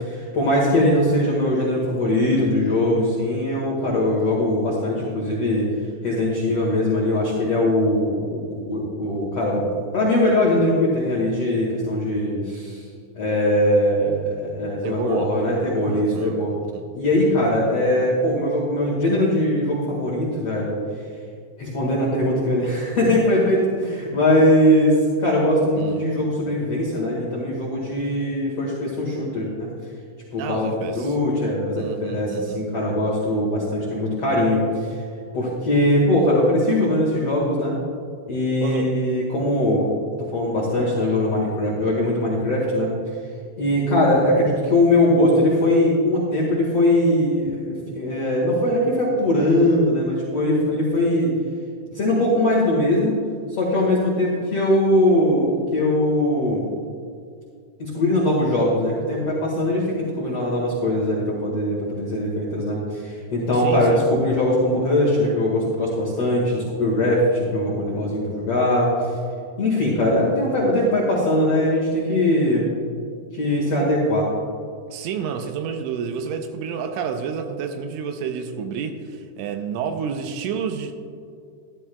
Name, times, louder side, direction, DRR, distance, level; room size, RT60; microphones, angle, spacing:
voice 1, 0.0-5.7 6.0-9.7 9.9-12.8 13.1-16.6 16.9-20.8 21.6-29.7 30.3-30.7 30.9-35.0 35.3-37.8 38.3-39.9 40.2-42.9 43.6-51.3 51.9-53.2 53.5-56.6 57.8-69.2 69.6-72.7 73.3-74.3, left 1 dB, 65° left, -6 dB, 1.5 m, -21 dB
voice 2, 14.8-15.3 15.9-16.4 16.7-16.8 25.8-26.0 30.4-31.1 31.8-32.6 38.6-38.9 63.6-64.1 74.9-80.9, right 6 dB, 80° right, 6 dB, 2.9 m, -30 dB
13.5 x 13.0 x 2.3 m, 2.3 s
omnidirectional pair, 5.6 m